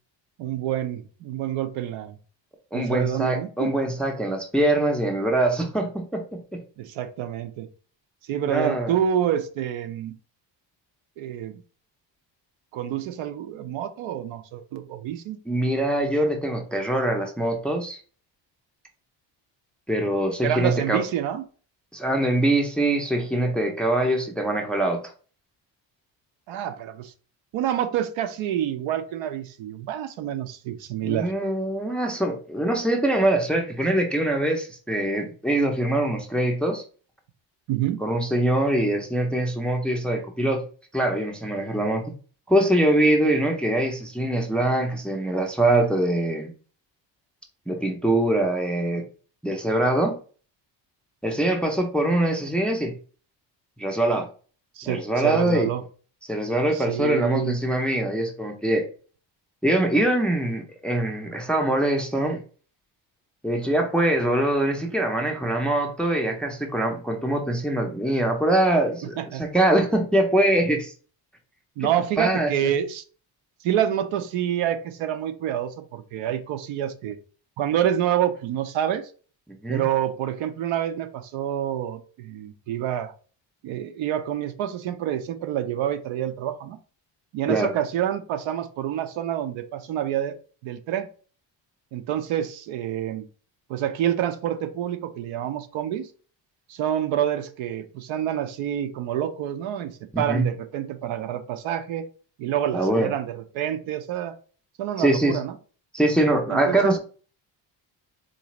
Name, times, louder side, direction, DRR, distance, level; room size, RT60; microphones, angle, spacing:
voice 1, 0.4-2.2 2.7-3.7 6.8-7.7 8.2-10.2 11.2-11.6 12.7-15.4 20.4-21.4 26.5-27.1 27.5-31.3 37.7-38.0 54.8-55.8 56.7-57.6 69.2-69.4 71.8-73.0 73.6-77.2 77.6-79.1 79.7-83.1 83.6-86.8 87.3-90.4 90.6-91.1 91.9-93.3 93.7-96.1 96.7-102.0 102.4-104.3 104.8-105.5 106.5-107.0, right 10 dB, 85° right, 9 dB, 0.6 m, -27 dB
voice 2, 2.7-6.6 8.5-8.9 15.5-18.0 19.9-21.0 21.9-25.0 31.0-36.8 38.0-40.6 40.9-42.0 42.5-46.5 47.7-49.0 49.4-50.2 51.2-53.0 53.8-54.3 54.8-55.7 56.3-58.8 59.6-62.4 63.4-70.9 71.8-71.9 72.2-72.7 79.6-79.8 87.5-87.7 100.1-100.5 102.7-103.1 105.0-105.4 105.9-107.0, right 1 dB, ahead, 3 dB, 0.4 m, -23 dB
3.9 x 2.4 x 2.9 m, 0.39 s
cardioid pair, 130°, 45 cm